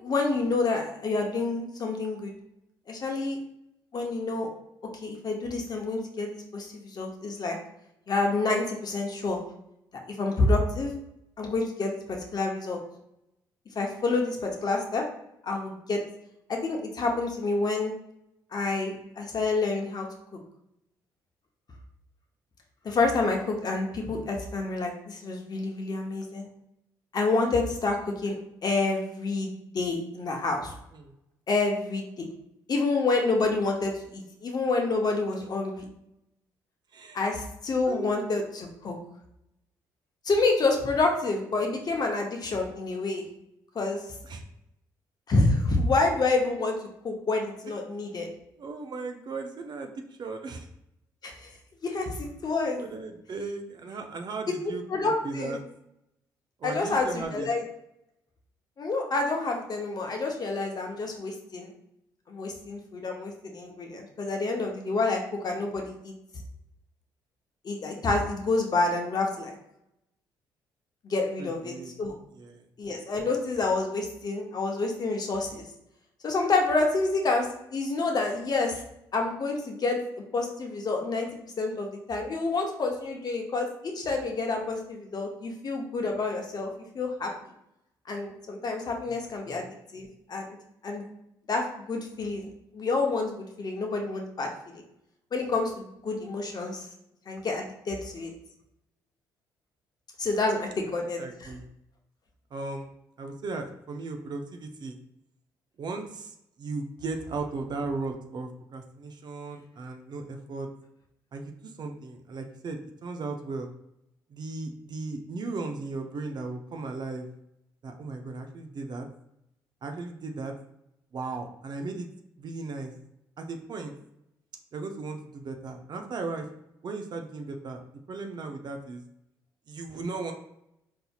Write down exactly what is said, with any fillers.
when you know that you are doing something good, especially when you know, okay, if I do this, I'm going to get this positive result. It's like you are ninety percent sure that if I'm productive, I'm going to get this particular result. If I follow this particular step, I will get. I think it happened to me when I I started learning how to cook. The first time I cooked and people ate it and were like, this was really, really amazing. I wanted to start cooking every day in the house. Every day. Even when nobody wanted to eat, even when nobody was hungry, I still wanted to cook. To me, it was productive, but it became an addiction in a way. Because why do I even want to cook when it's not needed? Oh my god, it's an addiction. Yes, it was. I beg. And how and how did It's you cope with productive. that? I Or do just you had still to have it? realize, no, I don't have it anymore. I just realized that I'm just wasting. I'm wasting food. I'm wasting ingredients. Because at the end of the day, while I cook and nobody eats, it it, has, it goes bad and we have to like get rid of it. Mm-hmm. So Yeah. yes, I noticed I was wasting. I was wasting resources. So sometimes productivity can is know that yes, I'm going to get a positive result ninety percent of the time. You will want to continue doing it because each time you get a positive result, you feel good about yourself. You feel happy, and sometimes happiness can be addictive. And and that good feeling, we all want good feeling. Nobody wants bad feeling. When it comes to good emotions, you can get addicted to it. So that's my take on it. Exactly. Um, I would say that for me, with productivity, once you get out of that rut of procrastination and no effort, and you do something, and like you said, it turns out well, the the neurons in your brain that will come alive, that oh my god, I actually did that, I actually did that, wow, and I made it really nice. At a point, you're going to want to do better, and after a while, when you start doing better, the problem now with that is you will not want.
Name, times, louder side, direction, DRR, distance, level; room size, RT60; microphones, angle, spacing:
voice 1, 0.0-2.3 2.9-3.4 3.9-4.5 5.0-7.6 8.1-9.4 10.1-10.9 11.4-12.8 13.7-15.0 15.4-16.0 16.5-17.9 18.5-20.1 22.8-26.5 27.1-28.4 28.6-30.7 31.5-32.3 32.7-35.9 37.1-39.0 40.2-43.3 43.7-44.0 45.3-46.8 47.0-48.3 51.2-51.5 51.8-52.8 54.9-55.6 56.6-57.6 58.8-61.7 62.3-66.2 67.6-69.6 71.0-72.1 72.8-75.6 76.2-78.8 79.1-80.0 80.3-81.3 81.6-87.3 88.1-89.6 89.9-90.5 90.8-91.1 91.5-94.5 94.7-94.8 95.3-96.9 97.3-98.3 100.2-101.5, left 3 dB, 45° left, 2 dB, 0.8 m, -28 dB
voice 2, 36.9-37.2 37.9-38.3 44.2-44.4 48.6-50.7 52.8-55.6 56.6-57.5 71.4-71.9 72.4-72.6 89.1-89.2 89.5-89.6 101.2-101.6 102.5-102.9 103.2-105.0 105.8-110.7 111.3-113.7 114.3-117.3 117.8-119.1 119.8-120.5 121.1-122.1 122.4-122.9 123.4-123.9 124.7-126.5 126.8-127.8 128.1-129.0 129.7-130.3, right 3 dB, 50° right, 5 dB, 0.5 m, -36 dB
4.1 x 2.7 x 2.4 m, 0.81 s
hypercardioid pair, 55°, 9 cm